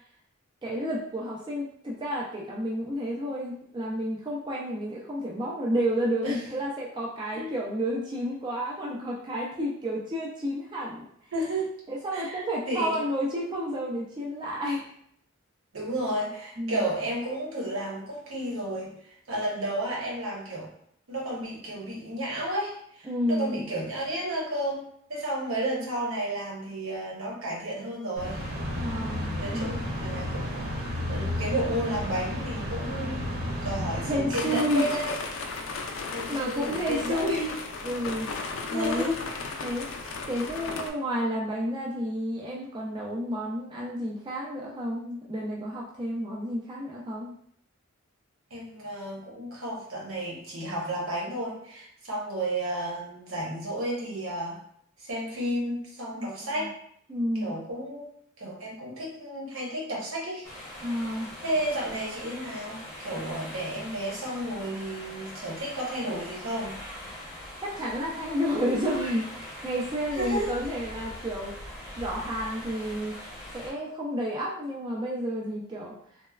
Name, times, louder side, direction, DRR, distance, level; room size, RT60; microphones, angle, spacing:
voice 1, 0.6-11.1 11.9-14.9 16.6-16.9 23.0-23.6 28.8-29.9 34.1-34.9 36.0-37.6 37.8-38.3 38.7-39.1 39.6-39.9 40.3-47.3 56.1-56.3 56.6-56.7 57.1-57.5 60.8-61.3 67.6-71.5 72.0-73.2 73.5-76.0, equal, 20° right, -3 dB, 0.3 m, -31 dB
voice 2, 11.3-11.7 12.1-12.4 12.7-13.0 15.7-20.7 21.1-24.8 25.1-28.4 29.4-30.5 31.1-35.2 36.1-37.3 38.6-39.2 39.6-39.7 48.5-54.6 55.0-56.7 57.4-58.1 58.4-60.5 60.9-61.1 61.4-66.7 70.2-70.6, right 1 dB, 80° right, -3 dB, 0.9 m, -32 dB
sound 1, 28.2-35.0, left 1 dB, 45° right, 0.7 m, -32 dB
sound 2, 34.3-40.9, left 3 dB, 65° left, 0.3 m, -35 dB
sound 3, 60.4-73.7, left 1 dB, 15° left, 0.7 m, -42 dB
3.0 x 2.0 x 2.3 m, 0.66 s
head